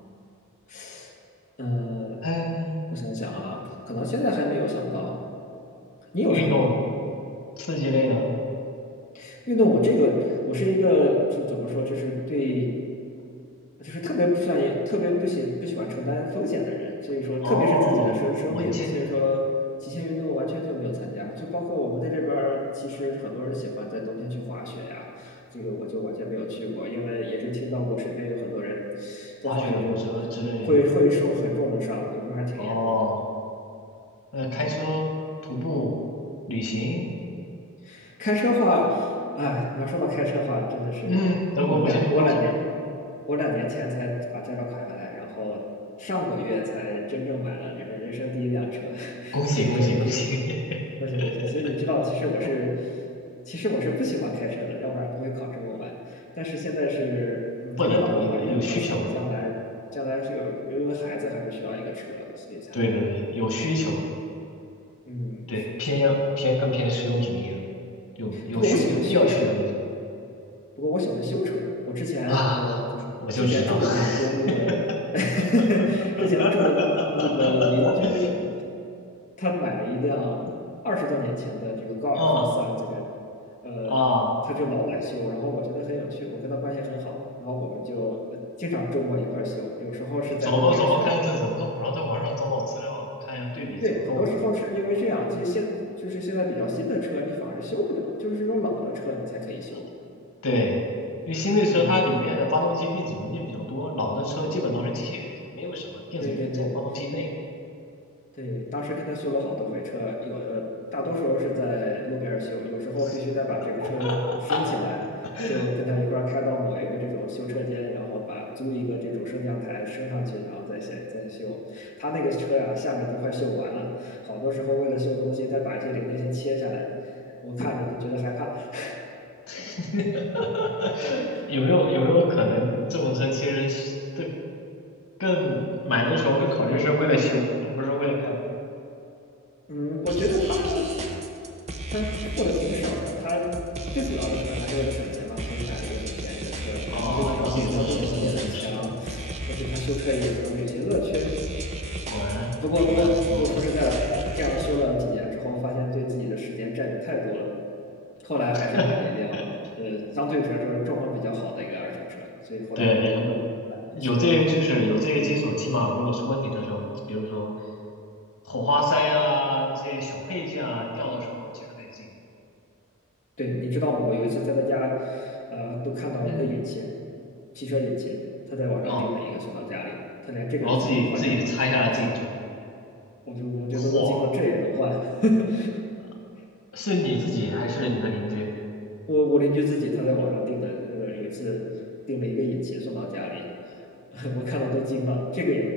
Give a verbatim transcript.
呃，哎，我想想啊，可能现在还没有想到，你有什么吗？运动，刺激类的。运动我这个我是一个就怎么说，就是对就是特别不善于特别不喜不喜欢承担风险的人，所以说特别是自己的生哦，生命，所以文静。说极限运动完全就没有参加。就包括我们在这边儿，其实很多人喜欢在冬天去滑雪呀，这个我就完全没有去过，因为也是听到过身边有很多人在滑雪骨折之类的。会会受很重的伤，有时候还挺严重的。哦。呃，开车、徒步、旅行。开车话，哎，你要说到开车话，真的是嗯，等会我我先我两年我两年前才把驾照考下来，然后上个月才真正买了这个人生第一辆车，恭所以说喜恭喜恭喜。多谢多谢。所以你知道其实我是其实我是不喜欢开车的，要不然不会考这么晚。但是现在是，嗯，特别不得不，恼火，因为有我需求。想将来将来这个因为孩子还是需要一个车，所以才对对对，有需求。嗯，对，是。偏要偏更偏实用主义了，有有不过我喜欢需有要修车。求的那种。不过我喜欢修车，我之前呃，啊，我就知道。之前住的那个公寓之前住的公寓那个邻居，他买了一辆二十多年前的这个高尔夫啊。三，这个呃，啊。他就老来修，然后我觉得很有趣，我跟他关系很好，然后我们就，呃，经常周末一块儿修，有时候是在他走了走了，那个车看这怎么弄，然后在网上找找资料，看一下对比怎么对，很多弄。时候是因为这样，其实现就是现在比较新的车，你反而修不了，就是这种老的车你才可以修。对，因为新的车它里面的发动机电子元件比较多，老的车基本都是机械元件，没有什么电子对对元件在发动对。机内。对，当时跟他修了好多回车，有的大多数都是在路边儿修，有时候必须得把这个车升起来，就跟他一块儿开到某一个这种修车间，然后把租一个这种升降台升上去，然后再先再修。他那个车呀，下面都快修不完了，好多时候为了修东西，再把一些零件先切下来，我看着就觉得害怕。有没有有没有可能这种车其实是更更买的时候会考虑是为了修，而不是为了开。嗯，我觉得他他过得挺爽的，他最主要的可能还是为了省钱嘛，所以买了一个挺便宜的车，然后这个车自己操控性也很强，而且他修车也可能有些乐趣。果然不过不过不过说实在的，这样修了几年之后，发现对自己的时间占用太多了，后来还是买了一辆，呃，相对来说状况比较好的一个二手车，所以后来就对对，有这个就是有这个基础，起码如果出问题的时候，比如说火花塞啊这些小配件啊掉的时候，其实可以自己弄。对，你知道吗？我有一次在他家，呃，都看到了一个引擎，汽车引擎，他在网上订了一个送到家里，他连这个然后自己自己拆下来自己装。我就我觉得我惊了，这也能换。是你自己还是你的邻居？我我邻居自己他在网上订的，那个有一次订了一个引擎送到家里，我看到都惊了，这个也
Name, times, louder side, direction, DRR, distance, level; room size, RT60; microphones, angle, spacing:
voice 1, 0.7-1.1 1.6-2.2 2.9-5.2 6.1-6.7 9.1-12.7 13.8-19.4 19.8-30.1 30.6-33.0 34.5-34.7 37.9-41.2 41.7-42.5 43.3-45.6 46.0-50.2 51.0-52.8 53.5-59.5 59.9-62.8 65.0-65.8 68.3-69.5 70.8-72.8 73.3-74.7 75.1-76.8 77.1-78.2 79.4-80.4 80.8-82.2 82.6-83.0 83.6-83.9 84.5-88.2 88.6-91.1 93.8-95.7 96.0-99.9 101.7-101.9 106.2-106.8 108.4-110.7 110.9-114.1 114.5-126.8 127.4-128.9 139.7-140.9 141.9-143.5 143.9-151.3 152.6-157.5 158.2-159.4 159.8-163.4 164.0-164.3 173.4-177.0 177.5-178.2 178.5-179.9 180.2-181.4 181.9-182.1 183.3-185.7 189.1-191.7 192.1-193.4 194.1-195.7, left 1 dB, 35° left, -3 dB, 1.5 m, -27 dB
voice 2, 2.2-2.8 6.3-6.7 7.6-8.3 17.4-18.2 18.5-18.9 29.5-30.7 32.5-33.2 34.3-35.1 35.4-35.9 36.5-37.1 41.0-42.3 49.3-50.8 51.2-51.3 57.8-59.0 62.7-64.0 65.5-67.6 68.2-69.7 72.3-72.8 73.2-74.5 75.4-75.5 76.0-78.3 82.2-82.4 83.9-84.3 90.3-93.8 94.1-94.2 100.4-100.8 101.3-107.3 113.1-113.2 113.8-114.6 115.3-115.6 129.5-134.3 135.2-138.4 146.9-148.7 152.1-152.5 153.5-153.6 158.7-158.8 159.3-159.4 162.8-163.3 163.9-167.5 168.4-172.1 176.2-176.5 178.8-179.1 180.6-182.3 183.7-184.2 186.7-188.5, left 1 dB, 85° left, 0 dB, 1.5 m, -25 dB
sound 1, 140.1-154.8, right 1 dB, 30° right, 0.7 m, -34 dB
12.0 x 6.5 x 5.5 m, 2.6 s
head